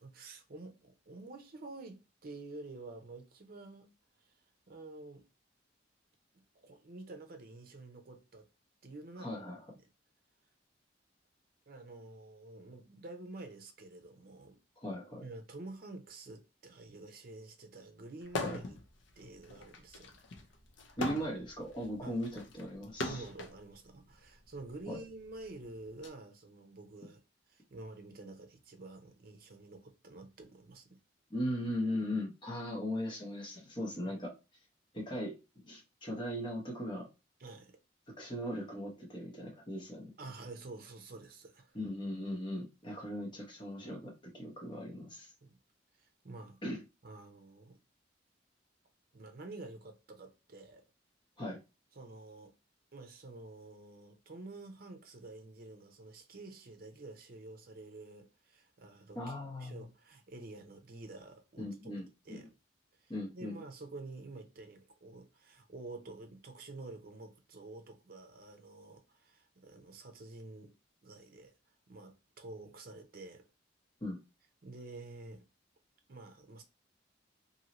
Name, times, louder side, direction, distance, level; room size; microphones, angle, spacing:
voice 1, 0.0-3.9 4.2-4.4 4.7-5.3 6.3-8.5 8.8-9.4 9.7-9.8 11.7-14.6 15.2-18.8 19.2-20.2 22.0-22.1 23.0-27.2 27.5-31.0 34.0-34.2 37.4-37.8 40.2-41.8 45.4-45.6 46.0-46.6 47.0-47.8 49.1-50.8 52.0-52.5 52.9-62.5 63.0-70.7 71.0-71.5 71.9-73.4 74.6-75.5 76.1-76.6, right 2 dB, 50° right, 0.6 m, -49 dB
voice 2, 9.2-9.6 14.8-15.2 18.4-18.6 21.0-23.3 24.9-25.0 31.3-34.3 34.9-35.4 35.6-37.1 38.2-40.1 41.7-45.3 46.6-46.8 51.4-51.6 59.1-59.9 61.6-62.5 63.1-63.6 74.0-74.2, left 1 dB, 25° left, 0.9 m, -38 dB
sound 1, 18.3-18.8 19.2-23.6 24.4-26.1, left 2 dB, 85° left, 0.6 m, -40 dB
2.7 x 2.7 x 2.9 m
head